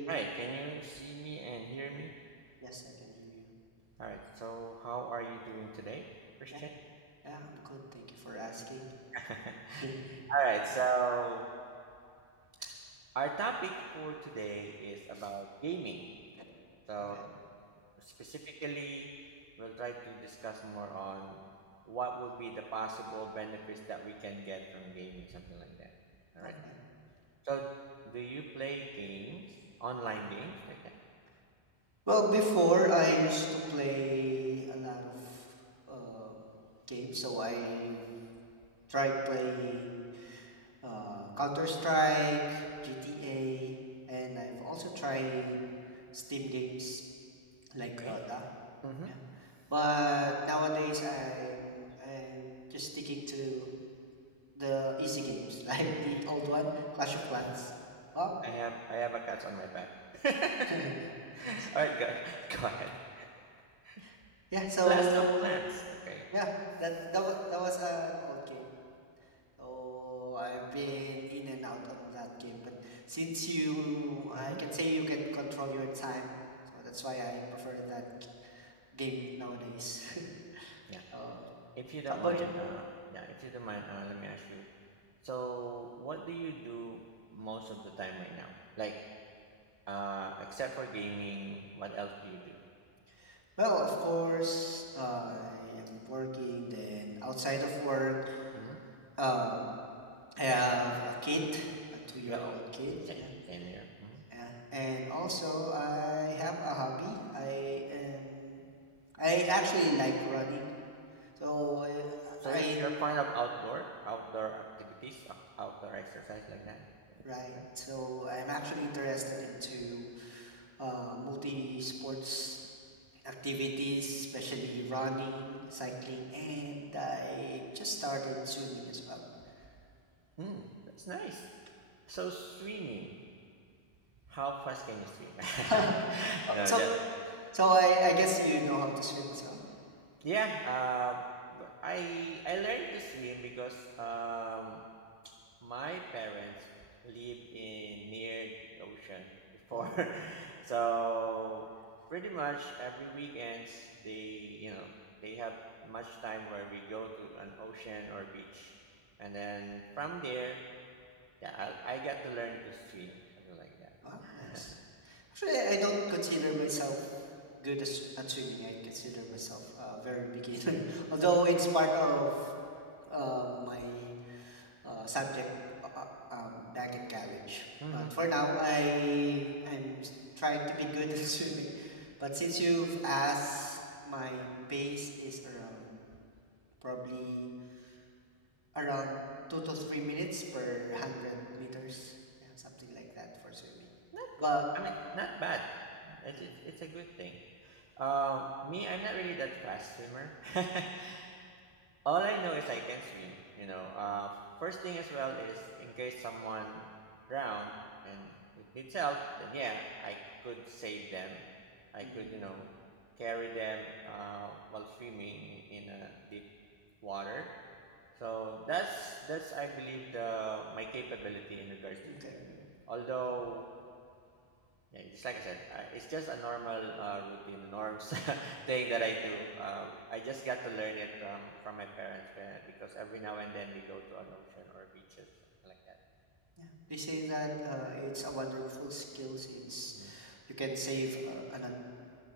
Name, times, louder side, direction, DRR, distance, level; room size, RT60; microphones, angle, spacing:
voice 1, 0.1-2.1 4.0-6.0 6.4-6.7 9.1-9.9 10.3-11.5 12.6-12.7 13.1-16.1 16.9-17.2 18.0-19.1 19.6-21.4 21.9-25.9 26.3-26.5 27.4-27.7 28.1-30.8 48.0-48.2 48.8-49.1 57.4-57.5 58.4-59.9 60.1-60.7 61.3-62.9 63.2-63.3 63.8-64.1 64.8-66.2 66.7-67.4 74.3-74.6 80.9-81.0 81.8-82.8 83.1-84.6 85.2-87.0 87.3-88.5 88.8-88.9 89.9-92.6 98.5-98.8 102.3-102.5 103.0-104.2 112.4-116.9 117.5-117.7 130.4-130.7 131.0-131.5 132.1-133.1 134.3-136.9 137.2-137.4 140.2-141.2 141.5-144.8 145.2-145.3 145.6-146.7 147.0-149.4 149.7-151.7 152.1-154.9 155.2-155.6 155.8-158.7 159.2-160.6 161.4-163.9 164.2-164.9 169.3-169.5 171.2-171.6 177.8-178.1 194.1-194.5 194.7-195.6 196.0-197.3 197.6-201.3 202.0-204.3 204.6-206.8 207.3-207.8 208.0-210.2 210.4-211.4 211.9-212.7 213.2-216.4 217.0-217.5 218.2-223.6 224.9-234.9 235.2-235.3 235.6-235.9 239.9-240.2, right 5 dB, 45° right, 3 dB, 0.6 m, -39 dB
voice 2, 2.6-3.4 6.5-6.6 7.2-8.9 9.8-10.1 17.1-17.2 26.4-26.7 32.1-35.5 35.9-36.4 36.9-38.0 38.9-40.5 40.8-43.7 44.1-45.6 46.1-47.0 47.7-48.4 49.1-49.2 49.7-53.7 54.5-57.7 58.1-58.4 60.7-60.9 64.0-64.1 64.5-65.4 66.3-66.5 66.8-68.6 69.6-76.3 76.7-78.0 78.4-80.8 81.1-81.4 82.2-82.5 93.2-98.6 99.2-99.6 100.4-101.7 102.1-103.3 104.3-108.6 109.2-110.7 111.4-112.8 117.2-122.6 123.2-129.2 135.6-135.9 136.5-136.8 137.5-139.6 149.7-150.0 164.0-164.7 165.1-167.1 167.5-168.0 168.3-172.5 173.1-175.4 175.9-176.0 176.3-177.6 177.9-180.1 180.4-183.8 184.1-186.0 186.8-187.5 188.7-189.2 189.5-192.1 192.4-193.9 194.4-194.6 196.3-196.4 212.0-212.3 222.0-222.4 236.6-241.7, right 1 dB, 20° right, -2 dB, 1.6 m, -34 dB
12.0 x 10.5 x 7.2 m, 2.5 s
omnidirectional pair, 1.1 m